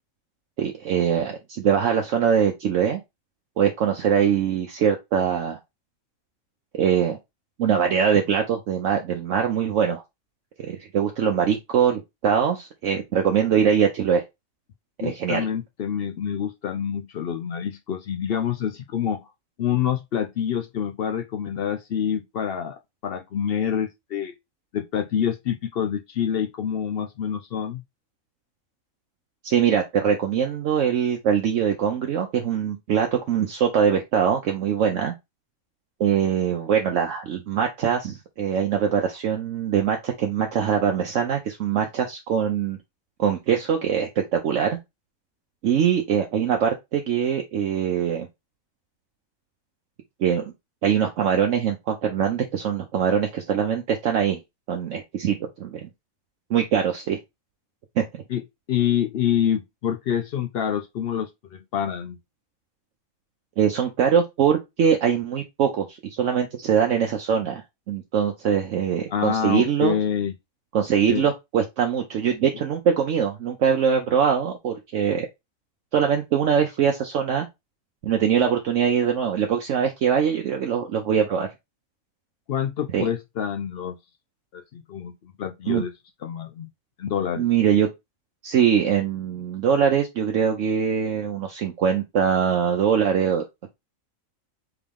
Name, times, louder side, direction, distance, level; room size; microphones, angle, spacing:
voice 1, 0.6-3.0 3.6-5.6 6.7-7.2 7.6-10.0 10.6-14.2 15.0-15.5 29.4-35.1 36.0-42.8 43.2-44.8 45.6-48.3 50.2-50.5 50.8-54.4 54.7-55.9 56.5-57.2 58.0-58.1 63.6-70.0 70.7-75.3 75.9-77.5 78.0-81.5 82.9-83.1 85.7-85.8 87.4-87.9 88.4-93.4, right 8 dB, 70° right, 1.0 m, -22 dB
voice 2, 15.0-19.2 19.6-22.7 23.0-24.3 24.7-27.8 58.3-58.4 58.7-62.2 69.1-70.3 71.1-71.3 82.5-84.0 84.5-85.9 86.2-86.7 87.0-87.4, left 8 dB, 65° left, 0.6 m, -27 dB
3.8 x 3.6 x 3.5 m
omnidirectional pair, 1.4 m